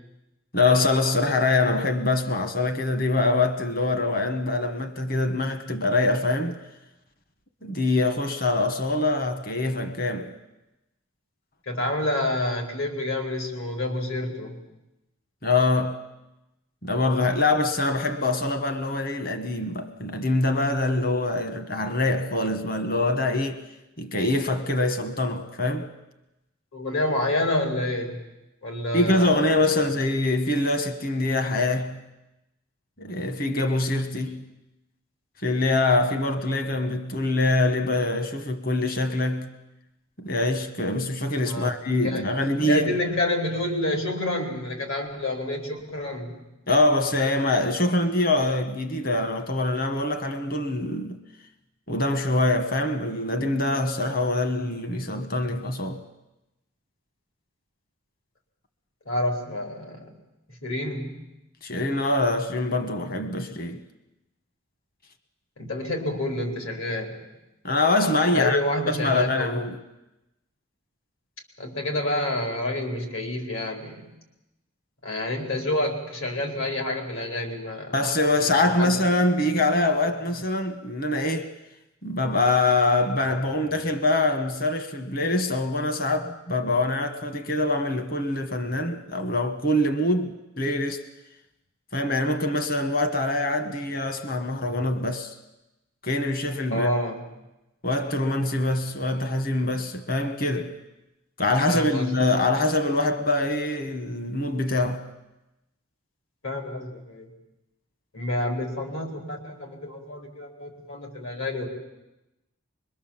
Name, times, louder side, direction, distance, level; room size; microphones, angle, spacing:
voice 1, 0.5-6.6 7.6-10.3 15.4-16.0 16.8-23.7 24.0-25.9 28.9-32.0 33.0-34.4 35.4-39.5 40.2-42.9 46.7-51.2 51.9-56.0 61.6-63.8 67.6-68.6 68.9-69.8 77.9-81.5 82.0-91.0 91.9-95.3 96.0-96.9 97.8-100.7 101.4-105.1, left 2 dB, 45° left, 1.3 m, -24 dB
voice 2, 11.7-14.6 26.7-28.2 28.6-30.0 41.5-41.7 42.0-42.3 42.7-46.4 59.1-60.1 60.6-61.1 65.6-67.1 68.3-69.6 71.6-74.0 75.0-78.0 78.4-78.5 78.8-78.9 96.7-97.2 101.7-102.2 106.4-107.3 108.1-111.7, left 1 dB, 75° left, 4.5 m, -28 dB
24.5 x 22.0 x 7.4 m
head